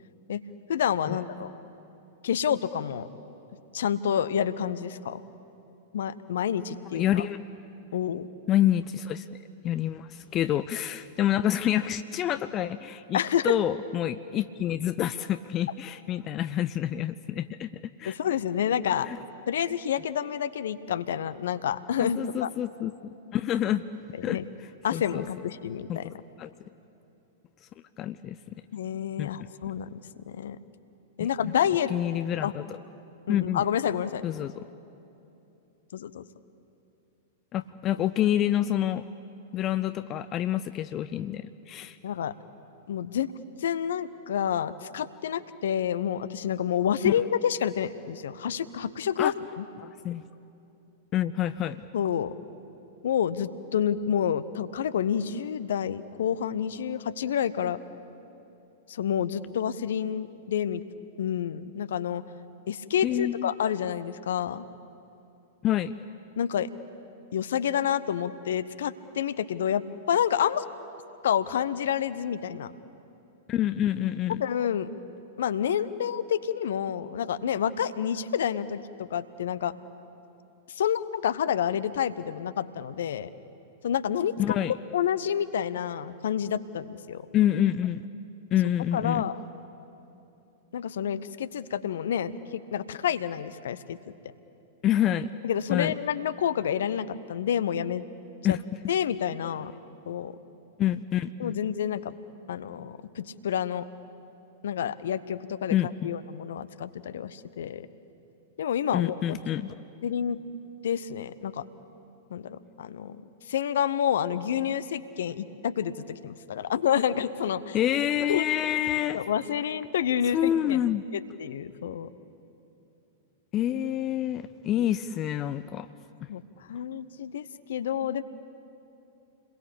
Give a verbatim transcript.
え、普段はなんだろう、化粧とかもちゃんとやる感じですか？ま、毎日っていうやり、か。おお。毎日そうですね、やりますけど、でもなんかその屋久島とかに行くと、もう一気にずっと遊びみたいな感じになりますね。そうですよね。なんか、とりあえず日焼け止めだけでいっかみたいな、なんか、あ、そうそうそうそうそう。ね、そう汗もそうそうかくしそう。みほんとたいな。そんな感じ。そんな感じですね。へえ、あ、うんうん。そうなんですね。え、なんかダイエット、お気に入りブランドあ、だと。ううんんうん。あ、ごめんなさい、ごめんなさい。そうそうそう。どうぞどうぞ。あ、なんかお気に入りのそのブランドとかあります？化粧品で。なんか、もう全然なんか使ってなくて、もう私なんかもうワセリンだけしかやってないんですよ。発色、白色ワあ、セリンあ、そううん、はいはい。そうをずっとぬ、もう多分かれこれにじゅう代後半、にじゅうはちぐらいから、そう、もうずっとワセリンでみ、うん、なんかあの、え エスケーツー とかー、あるじゃないですか。はい。なんか良さげだなと思って使ってみたけど、やっぱなんかあんま効果を感じられずみたいな。うんうんうん多分、まあ年齢的にも、なんかね、若いにじゅう代の時とかってなんか、そんななんか肌が荒れるタイプでもなかったので、そうなんか何使うん。っはてい。も同じみたいな感じだったんですよ。うんうんうん。うんそう、だうんかうんら、なんかその エスケーツー 使ってもね、ひなんか高いじゃないですか、エスケーツー って。うん。はい。だけどそはれい。なりの効果が得られなかったんで、もうやめちゃってみたいな。そううんうでもん全然なんか、あの、プチプラの、なんか薬局とかでうん。買えるようなものは使ってたりはしてて、でも今うはんもううんワうん。セリンですね。なんか、なんだろう、あの、洗顔もあの牛乳石鹸一択でずっと来てます。だから、なんかその、えー、ワセリンと牛乳石そう鹸なんだ。だけっていう、そう、えー、いいっすね、なんか。そう感じですけど、でも、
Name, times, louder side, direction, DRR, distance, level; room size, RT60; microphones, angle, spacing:
voice 1, 0.7-1.5 2.2-3.1 3.7-5.2 5.9-7.0 7.9-8.3 13.1-13.5 18.1-19.1 19.5-22.5 24.3-24.5 24.8-26.2 28.7-29.9 30.3-30.6 31.2-31.9 32.4-32.5 33.3-34.2 35.9-36.2 42.0-42.3 42.9-43.3 43.6-49.6 51.9-52.3 53.0-57.8 58.9-60.8 61.2-62.2 62.7-64.6 66.4-66.7 67.3-70.6 71.2-72.7 74.4-74.9 75.4-79.7 80.7-83.3 83.8-84.6 84.9-87.2 88.9-89.4 90.7-94.0 95.4-98.0 98.5-98.6 98.9-99.7 100.1-100.4 101.4-102.1 102.5-103.8 104.6-105.8 106.0-107.9 108.6-109.4 110.0-110.4 110.8-111.6 112.3-117.8 118.3-118.5 119.1-120.8 121.1-122.1 124.7-124.9 126.3-126.4 126.7-128.2, left 9 dB, 60° left, 14 dB, 0.9 m, -29 dB
voice 2, 6.9-7.4 8.5-17.7 18.0-18.2 19.1-19.2 22.0-23.8 24.2-24.4 24.9-25.2 25.9-26.5 28.0-28.5 29.2-29.5 31.9-32.7 33.3-33.6 34.2-34.7 37.5-39.0 39.5-42.0 47.0-47.1 49.2-49.3 49.8-50.2 51.1-51.8 63.0-63.5 65.6-65.9 73.5-74.4 84.4-84.8 87.3-88.1 88.5-89.2 94.8-95.3 95.7-95.9 98.4-98.6 100.8-101.6 105.7-106.1 108.9-109.7 117.7-119.2 120.3-121.0 123.5-125.9, left 11 dB, 30° left, 12 dB, 0.6 m, -27 dB
29.0 x 22.0 x 8.5 m, 2.8 s
figure-of-eight pair, 100°, 0 cm